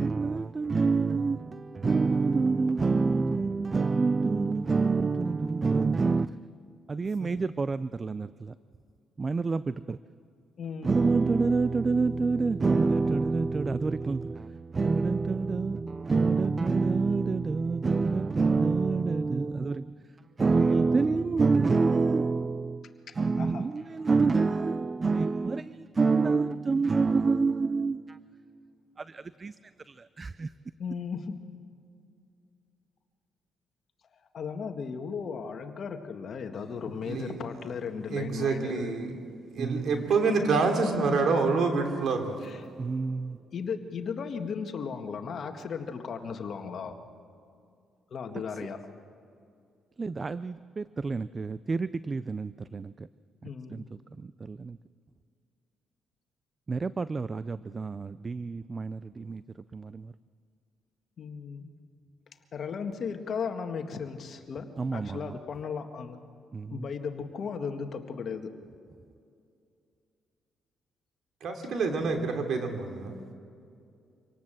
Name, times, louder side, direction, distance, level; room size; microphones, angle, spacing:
voice 1, 0.0-6.3 6.9-8.5 9.2-10.0 10.8-20.0 20.4-22.9 23.1-28.2 29.1-29.5 30.2-30.5 39.6-40.0 42.8-43.4 50.0-53.1 53.4-54.8 56.7-59.4 59.7-60.1 64.8-65.4 66.5-66.9, right 4 dB, 30° right, 0.4 m, -27 dB
voice 2, 10.6-11.0 23.4-23.6 30.8-31.3 34.3-39.0 42.4-42.7 43.5-46.9 48.1-48.8 53.4-53.8 61.2-61.7 62.5-66.2 66.7-68.5 71.6-71.7, left 6 dB, 55° left, 1.8 m, -36 dB
voice 3, 37.0-37.4 38.1-39.2 39.5-42.4 71.4-73.2, right 4 dB, 65° right, 3.1 m, -27 dB
25.5 x 18.0 x 7.6 m
cardioid pair, 90°, 0 cm